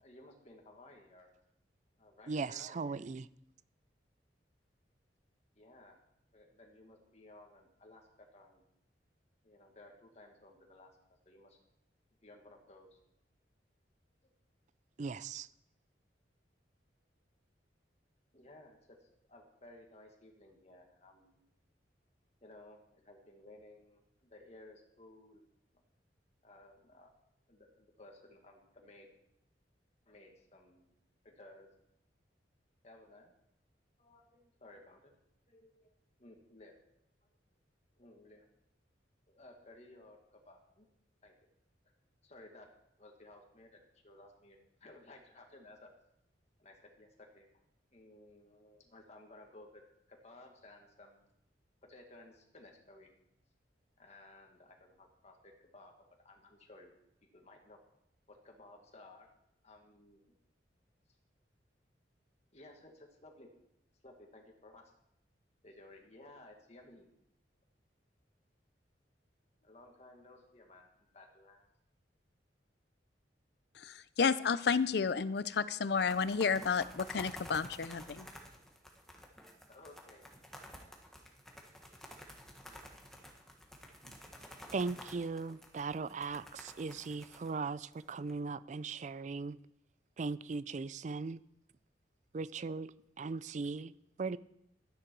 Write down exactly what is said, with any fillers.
You must be in Hawaii, or uh, right? Yes, now? Hawaii. Yeah, then you must be on Alaska time. You know, there are two time zones in Alaska, so you must be on one of those. Yes. Yeah, it's, it's a very nice evening here. Um, you know, it has been raining. The air is cool. Um, uh, the, the person, um, the maid, made some fritters. Yeah, sorry about it. Mm, yeah. Mm, yeah. Uh, curry or kebab? Thank you. Sorry, that was the housemaid, and she was asking me if I would like to have dinner, and I said yes, certainly. Mm, so I'm gonna go with kebabs and some potato and spinach curry. And I don't know how to translate kebab, but I'm, I'm sure you people might know what kebabs are. Um, yes, it's, it's lovely. It's lovely. Thank you for asking. Yeah, it's yummy. A long time no see, man, from Badlands. Yes, I'll find you and we'll talk some more. I want to hear about what kind of kebabs you're having. Okay. Thank you, Battle Axe, Izzy, Faraz, for coming up and sharing. Thank you, Jason, Richard, and Z for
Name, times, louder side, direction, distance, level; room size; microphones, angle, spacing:
voice 1, 0.0-1.4 2.0-3.0 5.6-6.0 6.3-8.6 9.4-10.9 11.3-11.6 12.2-13.0 14.2-14.3 18.3-21.4 22.4-25.4 26.4-27.1 27.5-29.1 30.1-30.9 31.2-31.7 32.8-33.3 34.0-35.1 35.5-35.9 36.2-36.8 38.0-38.5 39.3-40.9 41.2-41.3 42.2-42.7 43.0-45.9 46.6-47.6 47.9-49.8 50.1-51.2 51.8-53.1 54.0-55.9 56.2-56.9 57.2-57.8 58.3-59.3 59.6-60.2 62.5-63.5 64.0-64.9 65.6-67.1 69.6-71.6 79.7-80.2, left 2 dB, 40° left, 2.0 m, -57 dB
voice 2, 2.3-3.3 15.0-15.5 84.0-84.1 84.7-89.6 90.2-91.4 92.3-94.4, right 4 dB, 40° right, 0.4 m, -38 dB
voice 3, 73.8-78.3, left 5 dB, 65° left, 0.5 m, -31 dB
sound 1, 74.7-75.1 75.4-75.5 75.8-88.3, equal, ahead, 1.6 m, -52 dB
13.0 x 10.0 x 4.6 m
head